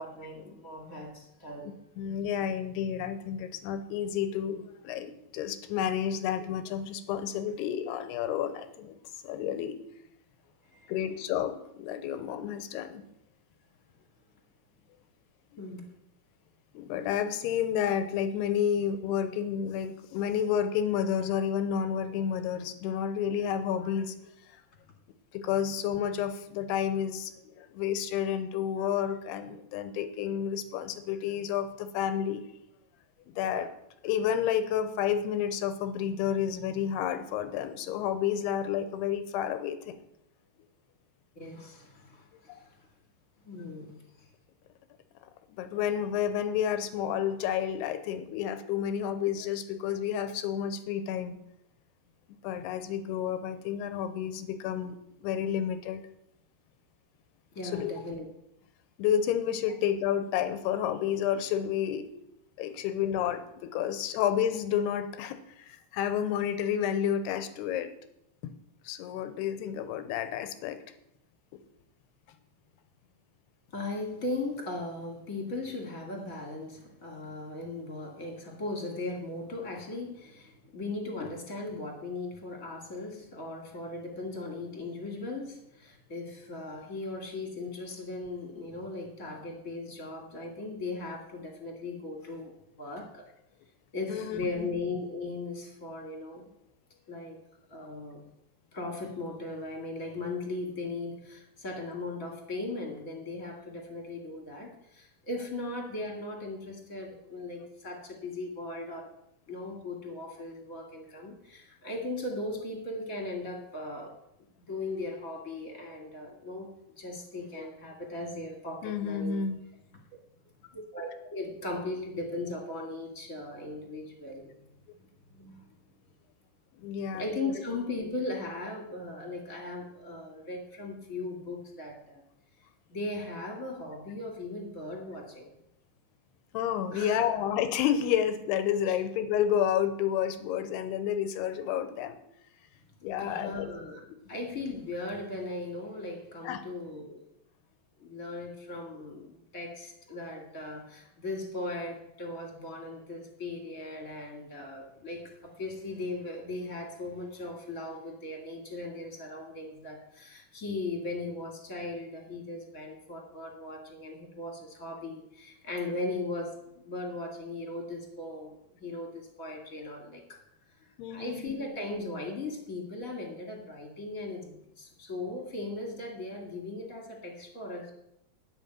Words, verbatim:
what my mom has done. Mm, yeah, indeed. I think it's not easy to like just manage that much of responsibility on your own. I think it's a really great job that your mom has done. But I've seen that like many working like many working mothers or even non-working mothers do not really have hobbies because so much of the time is wasted into work and then taking responsibilities of the family, that even like a five minutes of a breather is very hard for them. So hobbies are like a very far away thing. Yes. Hmm. But when when we are small child, I think we have too many hobbies just because we have so much free time. But as we grow up, I think our hobbies become very limited. So Yeah, definitely. do you think we should take out time for hobbies, or should we like should we not? Because hobbies do not have a monetary value attached to it. So what do you think about that aspect? I think uh, people should have a balance uh, in work. Like, suppose if their motto, actually, we need to understand what we need for ourselves, or for it depends on each individuals. If uh, he or she is interested in, you know, like target based jobs, I think they have to definitely go to work. If their Mm, main aim is for, you know, like uh, profit motive, I mean, like monthly, if they need certain amount of payment, then they have to definitely do that. If not, they are not interested in like such a busy world, or you know, go to office, work and come. I think so those people can end up uh, doing their hobby, and uh, you know, just they can have it as their pocket money. mm-hmm. It completely depends upon each uh, individual. Yeah, I I think think some people have, uh, like I have uh, read from few books that uh, they have a hobby of even bird watching. oh, yeah, I think yes, that is right. People go out to watch sports and then they research about them. Yeah, Yeah, that's, I feel weird when I know, like, come to learn it from text that uh, this poet was born in this period, and uh, like obviously they were, they had so much of love with their nature and their surroundings, that he, when he was child, he just went for bird watching and it was his hobby. And when he was bird watching, he wrote this poem, he wrote this poetry and all. Like, I feel at times why these people have ended up writing, and it's so famous that they are giving it as a text for us.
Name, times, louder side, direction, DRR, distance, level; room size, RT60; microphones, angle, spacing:
voice 1, 0.0-1.8 10.6-10.9 15.6-15.8 41.3-42.8 43.4-44.3 57.5-58.2 73.7-92.5 92.8-93.3 93.9-96.5 97.1-97.4 97.7-98.2 98.7-109.1 109.5-116.7 117.0-119.4 120.7-124.7 125.0-125.7 127.1-132.2 132.9-135.5 136.9-137.2 143.2-147.2 148.0-166.6 166.8-170.4 170.8-177.9, left 2 dB, 30° left, 2 dB, 1.5 m, -38 dB
voice 2, 2.0-9.0 9.2-9.8 10.9-13.0 16.7-24.2 25.3-32.4 33.3-33.7 34.0-40.0 45.5-51.4 52.4-56.0 57.7-57.9 59.0-62.1 62.6-67.9 68.4-68.5 68.9-70.8 71.5-71.6 94.1-94.6 117.6-117.7 118.8-119.6 126.8-127.2 136.5-142.2 143.0-143.7 146.4-146.6 171.0-171.5, left 9 dB, 85° left, 9 dB, 2.9 m, -30 dB
12.0 x 6.0 x 9.2 m, 0.80 s
omnidirectional pair, 4.7 m